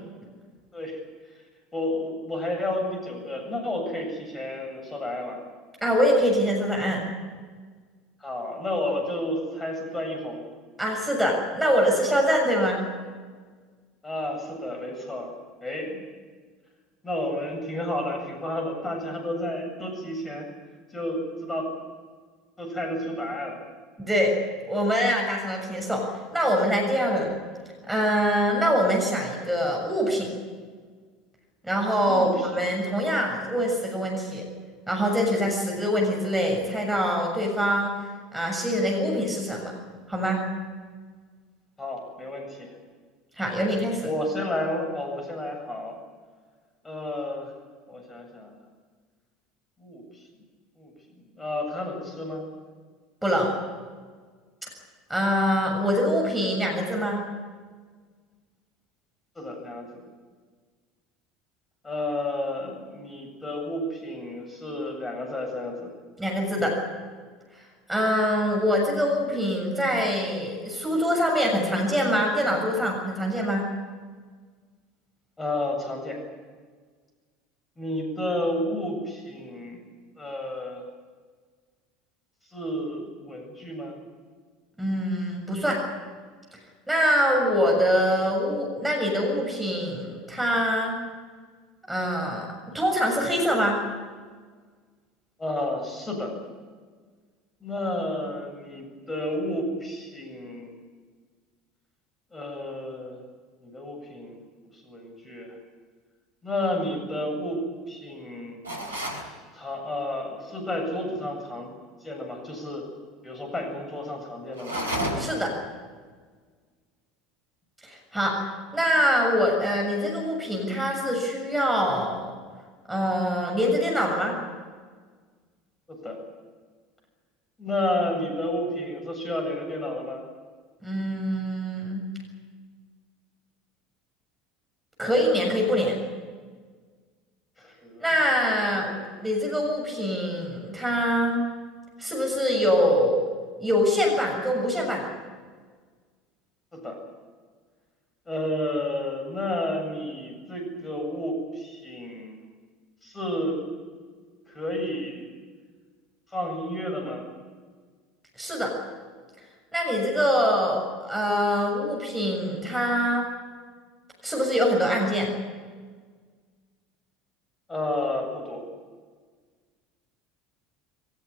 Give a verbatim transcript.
对，我我还要第九个，那我可以提前说答案吗？啊，我也可以提前说答案好，那我就猜是段奕宏。啊。是的，那我的是肖战对吗？啊，是的，没错。哎，那我们挺好的，挺棒的，大家都在都提前就知道，都猜得出答案了。对，我们俩达成了平手。那我们来第二个，嗯、那我们想一个物品，然后我物品，们同样问十个问题，然后争取在十个问题之内猜到对方啊、心里的那个物品是什么，好吗？好，没问题。好，由你开始。我先来，哦，我先来，好。呃，我想想啊，物品，物品，呃，它能吃吗？不能。啊、我这个物品两个字吗？是的，两个字。呃，你的物品是两个字还是三个字？两个字的。嗯，我这个物品在书桌上面很常见吗？电脑桌上很常见吗？呃，常见。你的物品，呃，是文具吗？嗯，不算。那我的物，那你的物品它，呃，通常是黑色吗？呃，是的。那你的物品，呃，你的物品不是文具，那你的物品常呃是在桌子上常见的吗？就是比如说办公桌上常见的吗？是的。好，那我呃，你这个物品它是需要呃连着电脑的吗？是的。那你的物品是需要连着电脑的吗？嗯，可以连，可以不连。可以。那你这个物品它是不是有有线版跟无线版的？是的。呃，那你这个物品是可以放音乐的吗？是的。那你这个呃物品它是不是有很多按键？呃，不多。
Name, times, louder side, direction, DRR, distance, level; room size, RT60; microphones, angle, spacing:
voice 1, 1.7-5.4 8.2-10.4 14.0-15.3 15.6-16.0 17.0-20.5 20.9-21.7 22.6-23.6 32.0-32.5 41.8-42.7 44.0-45.9 46.8-47.5 47.9-48.5 49.8-50.0 50.8-50.9 51.3-52.4 59.3-60.0 61.8-65.9 75.4-76.2 77.8-79.8 80.2-80.8 82.5-84.0 95.4-96.3 97.6-100.7 102.3-103.2 103.6-104.4 104.8-105.5 106.4-107.6 107.9-108.6 109.5-111.7 112.0-112.8 113.2-114.8 125.9-126.2 127.6-130.2 137.6-138.2 138.7-139.1 146.7-147.0 148.3-152.4 153.0-153.6 154.5-155.3 156.3-157.2 167.7-168.6, left 1 dB, 15° left, 2 dB, 8.0 m, -31 dB
voice 2, 5.8-7.1 10.8-12.8 24.0-24.3 24.7-27.4 27.9-30.3 31.6-34.4 34.9-38.0 38.3-39.7 40.1-40.4 43.4-44.1 53.2-53.5 55.1-57.2 66.2-66.8 67.9-73.7 84.8-85.8 86.9-91.0 91.9-92.5 92.7-93.8 115.2-115.5 117.8-118.4 118.7-122.3 122.9-124.4 130.8-132.0 135.0-135.9 138.0-138.9 139.2-141.4 142.0-143.2 143.6-145.1 158.4-158.8 159.7-163.3 164.2-165.3, equal, 5° right, 0 dB, 6.9 m, -24 dB
sound 1, 108.6-109.3 114.5-115.5, equal, 85° right, 3.7 m, -30 dB
22.5 x 19.5 x 9.9 m, 1.5 s
figure-of-eight pair, 70°, 0 cm